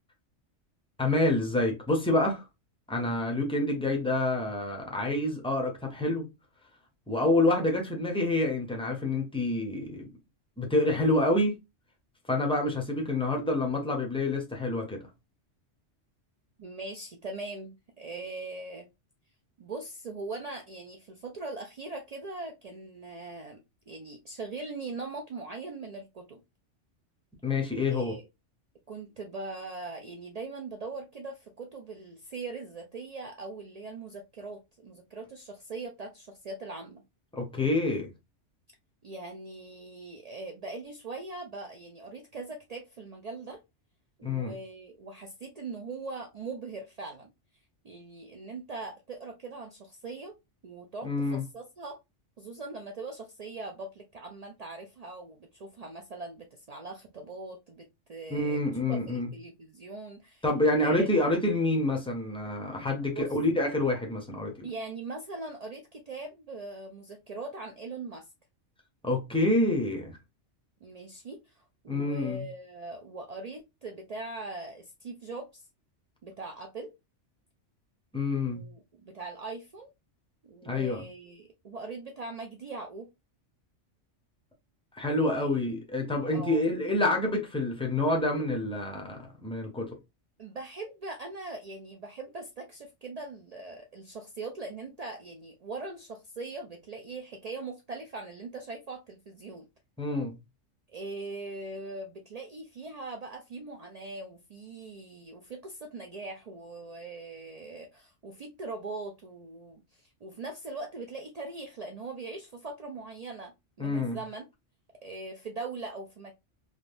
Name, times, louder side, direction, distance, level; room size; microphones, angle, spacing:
voice 1, 1.0-2.4 2.9-6.3 7.1-10.1 10.6-11.6 12.3-15.1 27.4-28.1 37.3-38.1 44.2-44.5 51.0-51.4 58.3-59.3 60.4-64.7 69.0-70.2 71.9-72.4 78.1-78.6 80.6-81.0 85.0-90.0 100.0-100.3 113.8-114.2, left 2 dB, 5° left, 0.5 m, -27 dB
voice 2, 16.6-18.9 19.6-23.6 23.9-26.4 27.9-28.2 28.9-37.0 39.0-43.6 44.2-47.3 47.8-50.3 50.6-52.0 52.4-60.4 60.8-61.1 63.1-63.3 64.6-68.3 70.8-75.7 76.2-76.9 78.4-79.9 80.4-83.1 85.3-85.6 86.3-86.7 90.4-99.7 100.9-113.5 113.8-114.4 115.0-116.3, right 3 dB, 80° right, 0.3 m, -41 dB
3.4 x 2.3 x 2.4 m
omnidirectional pair, 1.2 m